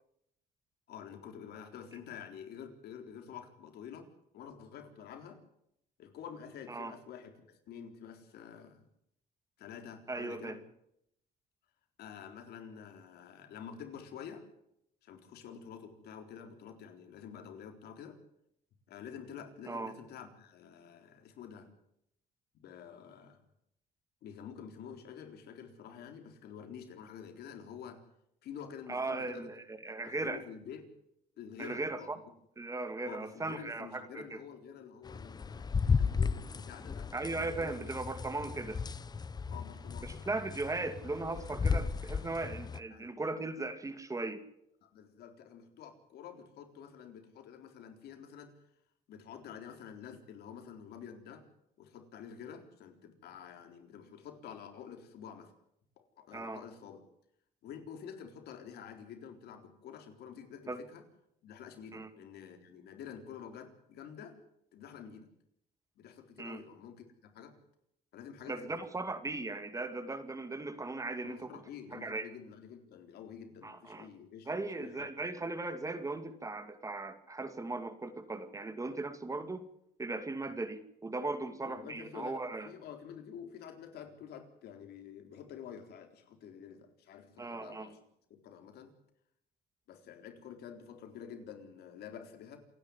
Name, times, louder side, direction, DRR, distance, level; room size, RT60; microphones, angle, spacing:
voice 1, 0.9-4.1 4.3-5.4 6.0-7.3 7.7-8.8 9.6-10.6 12.0-14.4 15.0-18.2 18.9-21.7 22.5-23.4 24.2-28.0 28.4-29.5 30.0-30.8 31.4-32.1 33.0-37.1 37.5-37.7 39.5-40.3 42.9-43.2 44.8-48.5 49.1-51.4 51.8-55.5 56.2-57.0 57.6-61.0 61.4-64.4 64.7-65.3 66.0-67.6 68.1-68.8 71.2-75.1 81.6-88.0 88.3-88.9 89.9-92.6, left 8 dB, 70° left, 5 dB, 4.0 m, -48 dB
voice 2, 10.1-10.6 19.6-19.9 28.9-30.4 31.6-32.2 32.6-34.4 37.1-38.8 40.0-44.4 56.3-56.6 60.7-60.8 61.9-62.1 66.4-66.6 68.5-71.6 71.9-72.3 73.6-74.1 74.5-79.6 80.0-82.7 87.4-87.9, right 2 dB, 20° right, 10 dB, 2.2 m, -38 dB
sound 1, 35.1-42.8, left 5 dB, 25° left, 0.8 m, -35 dB
27.5 x 10.5 x 9.8 m, 0.76 s
cardioid pair, 110°, 17 cm